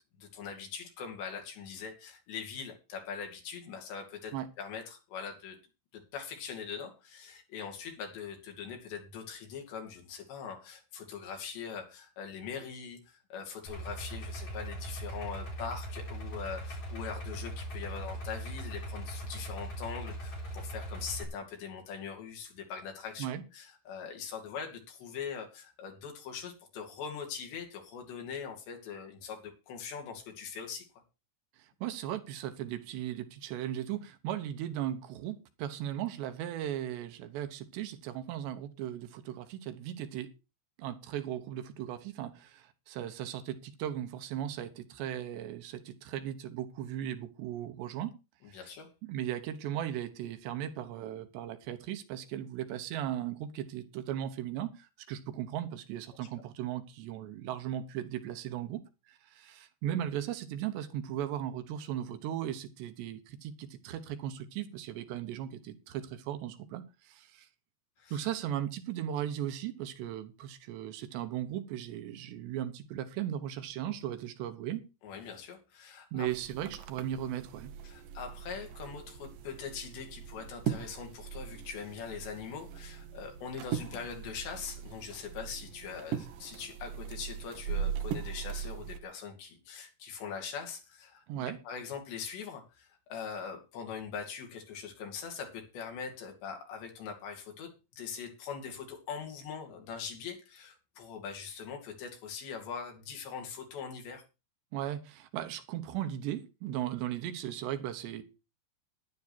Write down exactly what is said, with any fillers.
de ton habitude comme, bah, là, tu me disais, les villes, tu as pas l'habitude, bah, ça va peut-être te Ouais. permettre, voilà, de de te perfectionner dedans et ensuite, bah, de te donner peut-être d'autres idées comme, je ne sais pas, hein, photographier, heu heu, les mairies, heu, photographier, je sais pas, les différents, heu, parcs ou heu, ou aires de jeux qu'il peut y avoir dans ta ville, les prendre sous différents angles pour faire comme si c'était un peu des montagnes russes ou des parcs d'attractions, Ouais. heu, histoire de, voilà, de trouver, heu heu, d'autres choses pour te remotiver, te redonner, en fait, heu, une sorte de confiance dans ce que tu fais aussi, quoi. Ouais, c'est vrai, puis ça fait des petits des petits challenges et tout. Moi, l'idée d'un groupe, personnellement, je l'avais je l'avais accepté. J'étais rentré dans un groupe de de photographie qui a vite été un très gros groupe de photographie. Enfin, ça ça sortait de TikTok, donc forcément, ça a été très ça a été très vite beaucoup vu et beaucoup rejoint. Bien sûr. Mais il y a quelques mois, il a été fermé par, heu, par la créatrice parce qu'elle voulait passer à un groupe qui était totalement féminin. Ce que je peux comprendre parce qu'il y a Bien certains sûr. comportements qui ont largement pu être déplacés dans le groupe. Mais malgré ça, c'était bien parce qu'on pouvait avoir un retour sur nos photos et c'était des critiques qui étaient très, très constructives parce qu'il y avait quand même des gens qui étaient très, très forts dans ce groupe-là. Donc ça, ça m'a un petit peu démoralisé aussi parce que parce que c'était un bon groupe et j'ai j'ai eu un petit peu la flemme d'en rechercher un, je dois je dois avouer. Oui, bien sûr. Mais c'est vrai que je pourrais m'y remettre, ouais. Après, comme autre peut-être idée qui pourrait être intéressante pour toi, vu que tu aimes bien les animaux, heu, on est dans une période de chasse, donc je sais pas si tu as si tu à côté de chez toi, tu, heu, connais des chasseurs ou des personnes qui qui font la chasse. Mais Ouais. par exemple, les suivre, heu, pendant une battue ou quelque chose comme ça, ça peut te permettre, bah, avec ton appareil photo, d'essayer de prendre des photos en mouvement d'un gibier pour, bah, justement peut-être aussi avoir différentes photos en hiver. Ouais, bah, je comprends l'idée, dans dans l'idée que c'est c'est vrai que, bah, c'est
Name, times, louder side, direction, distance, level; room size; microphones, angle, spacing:
voice 1, 0.2-5.6 5.9-30.9 48.4-48.9 68.0-68.2 75.0-76.3 77.8-104.2, left 6 dB, 85° left, 5.0 m, -42 dB
Idling, 13.7-21.2, right 1 dB, 35° left, 4.8 m, -40 dB
voice 2, 31.6-40.3 40.8-48.1 48.5-48.6 49.0-67.5 68.1-74.8 76.1-77.7 91.3-91.6 104.7-108.2, right 11 dB, 85° right, 3.3 m, -37 dB
sound 1, 76.3-89.0, right 8 dB, 65° right, 2.3 m, -40 dB
12.5 x 11.0 x 4.4 m
omnidirectional pair, 4.9 m